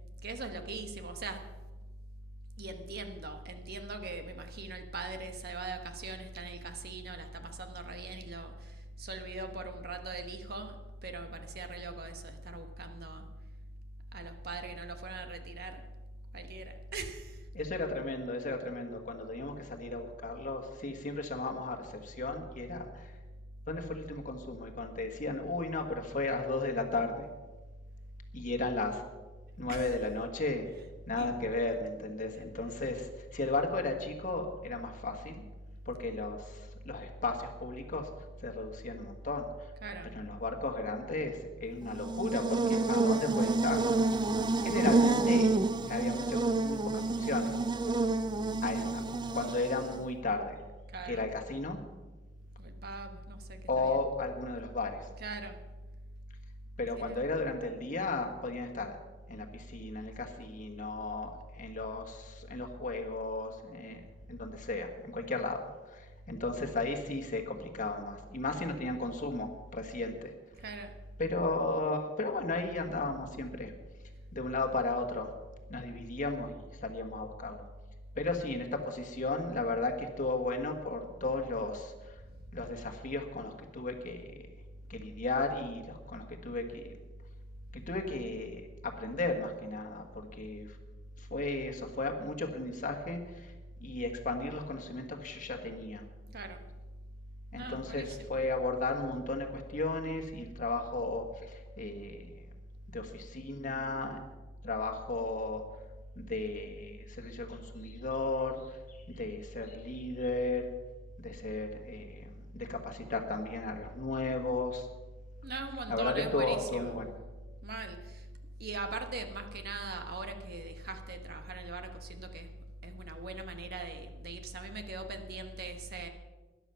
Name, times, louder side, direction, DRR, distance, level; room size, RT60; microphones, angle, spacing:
voice 1, 0.2-1.4 2.6-10.8 11.0-13.3 14.1-15.8 16.3-17.7 29.7-29.9 30.7-30.8 31.2-31.4 32.3-32.7 39.8-40.1 50.9-51.2 52.6-54.0 55.2-55.6 56.9-57.2 70.6-70.9 96.3-96.6 97.5-98.4 115.4-117.0 117.6-118.2 118.6-122.5 122.8-126.1, right 3 dB, 55° right, 7 dB, 1.2 m, -41 dB
voice 2, 17.5-23.1 23.7-27.3 28.3-29.1 29.6-30.7 31.1-35.4 35.8-38.1 38.4-39.7 40.1-43.9 44.6-45.5 45.9-47.6 48.6-49.0 49.3-50.6 51.0-51.8 53.7-55.1 56.8-59.0 59.3-64.0 64.3-70.3 71.2-73.7 74.3-75.3 75.7-77.6 78.1-82.2 82.5-84.5 84.9-86.9 87.7-90.8 91.2-93.5 93.8-96.0 97.5-102.5 102.9-104.2 104.6-105.6 106.2-108.8 109.1-110.7 111.2-114.9 115.9-117.1, left 2 dB, 45° left, 3 dB, 1.5 m, -35 dB
Buzz, 41.9-50.0, right 3 dB, 25° right, 0.4 m, -29 dB
13.0 x 11.0 x 5.6 m, 1.2 s
head